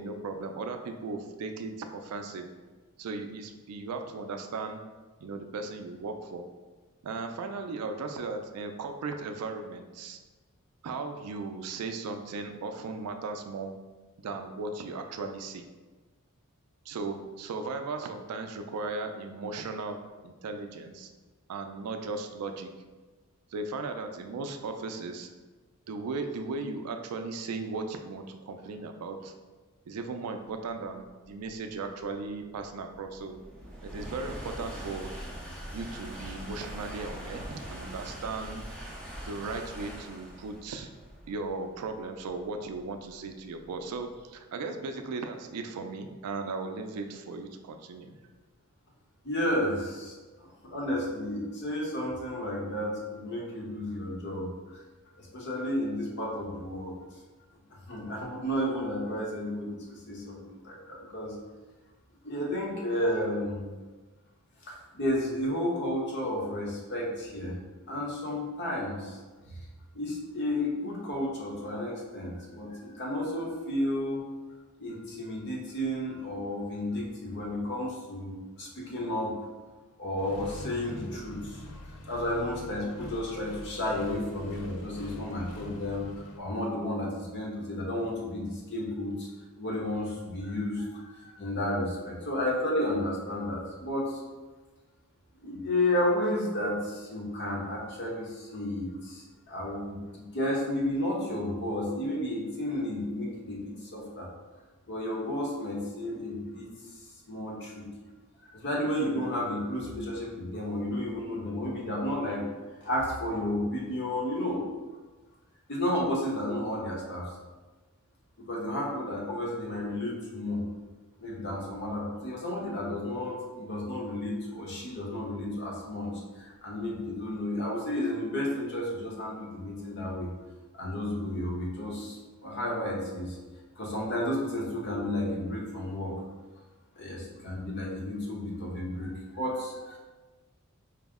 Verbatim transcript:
no problem. Other people will take it offensive. So you, it's, you have to understand, you know, the person you work for. And finally, I'll just say that in corporate environments, how you say something often matters more than what you actually say. So survivors sometimes require emotional intelligence and not just logic. So you find out that in most offices, the way the way you actually say what you want to complain about is even more important than the message you're actually passing across. So it is very important for you to be emotionally aware and understand the right way to put your problems or what you want to say to your boss. So I guess basically that's it for me, and I will leave it for you to continue. Yes, honestly, saying something like that could make you lose your job, especially in this part of the world. I would not even advise anybody to say something like that because yeah, I think um, there's a whole culture of respect here, and sometimes it's a good culture to an extent, but it can also feel intimidating or vindictive when it comes to speaking up or saying the truth. That's why most times people just try to shy away from it or just say it's not my problem or I'm not the one that is going to say that. I don't want to be the scapegoat. Nobody wants to be used in that respect. So I totally understand that. But there are ways that you can actually say it. I would guess maybe not your boss, even maybe a team lead would make it a bit softer, but your boss might seem a bit more tricky. Especially when you don't have a close relationship with them or you don't even know them, or maybe they have not like asked for your opinion. You know, it's not all bosses that know all their staffs because they have people that obviously they might relate to more, maybe than some other people. So if somebody that does not he does not relate to or she does not relate to as much and maybe they don't know you, I would say it's in the best interest to just handle the meeting that way and just go your way, just however it is. Because sometimes those meetings too can be like a break from work. Yes, it can be like a little bit of a break. But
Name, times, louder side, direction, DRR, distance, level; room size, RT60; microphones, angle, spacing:
voice 1, 0.0-2.5 3.0-4.8 5.2-6.4 7.0-10.2 10.8-13.7 14.2-15.7 16.9-21.1 21.5-22.7 23.5-25.3 25.9-29.3 29.9-33.4 33.8-35.1 35.7-38.7 39.2-40.9 41.3-48.2, right 3 dB, 85° right, 6 dB, 0.4 m, -37 dB
sound 1, 31.1-44.2, equal, 5° left, 0.6 m, -43 dB
voice 2, 49.2-50.1 50.6-54.8 55.2-57.0 57.9-61.3 62.2-63.6 64.7-67.6 67.9-69.2 69.9-74.2 74.8-79.3 80.0-81.6 82.1-86.0 86.4-89.3 89.6-94.2 95.4-104.3 104.9-106.7 107.3-107.9 108.5-112.5 112.8-114.6 115.7-117.3 118.4-120.6 121.2-126.1 126.4-130.3 130.7-132.2 132.4-133.4 133.8-136.2 137.0-140.0, left 1 dB, 50° left, -2 dB, 0.9 m, -32 dB
Accelerating revving vroom, 80.2-86.4, left 1 dB, 90° left, 0.5 m, -44 dB
4.8 x 2.0 x 3.5 m, 1.3 s
head